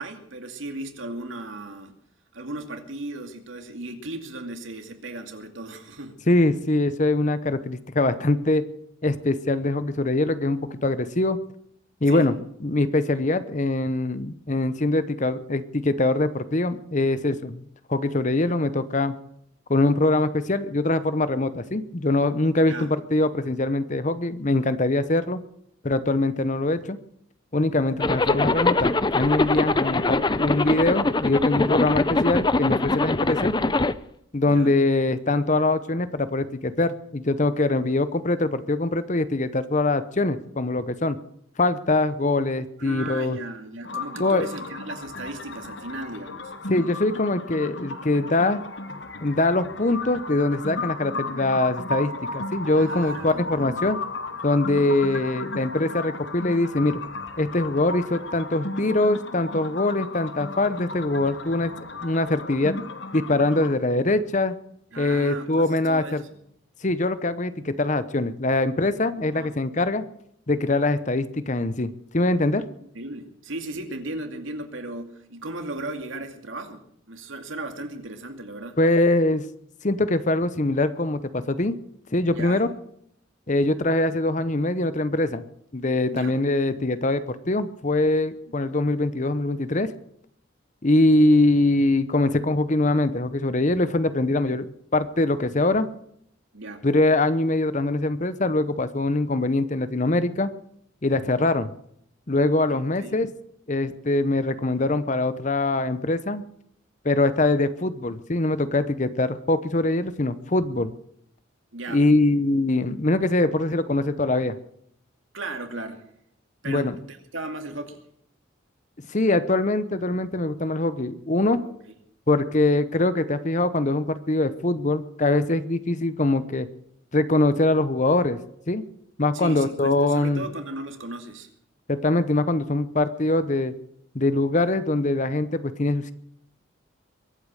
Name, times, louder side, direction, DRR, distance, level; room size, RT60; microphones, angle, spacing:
voice 1, 0.0-1.9 2.3-6.2 12.1-12.3 22.7-22.9 31.9-32.0 34.4-34.8 42.8-46.5 52.7-53.8 64.9-66.2 69.2-69.5 72.9-78.8 82.3-82.7 86.1-86.4 94.5-94.6 96.5-96.9 102.7-103.2 111.7-112.2 115.3-116.1 116.6-118.0 121.6-121.8 129.3-131.5, right 2 dB, 75° right, 6 dB, 2.4 m, -36 dB
voice 2, 6.3-8.6 9.0-11.4 12.0-17.6 17.9-19.1 19.7-25.4 25.8-27.0 27.5-33.5 34.3-41.2 41.6-43.4 44.2-44.5 46.7-48.6 49.2-54.0 54.4-57.0 57.4-61.7 62.0-62.7 63.1-64.5 65.0-66.2 66.8-70.0 70.5-72.6 78.8-79.5 79.8-81.8 82.1-82.7 83.5-85.4 85.7-89.9 90.8-94.7 94.9-95.9 96.8-100.5 101.0-101.7 102.3-103.3 103.7-106.4 107.0-110.9 111.9-114.6 116.7-117.0 119.1-121.6 122.3-126.7 127.1-128.4 128.7-128.8 129.2-130.4 131.9-133.7 134.1-136.1, left 2 dB, 35° left, 13 dB, 0.9 m, -23 dB
Zipper (clothing), 28.0-33.9, left 3 dB, 20° left, 0.5 m, -22 dB
sound 1, 43.8-63.8, left 3 dB, 60° left, 1.4 m, -35 dB
22.5 x 8.7 x 6.5 m, 0.69 s
head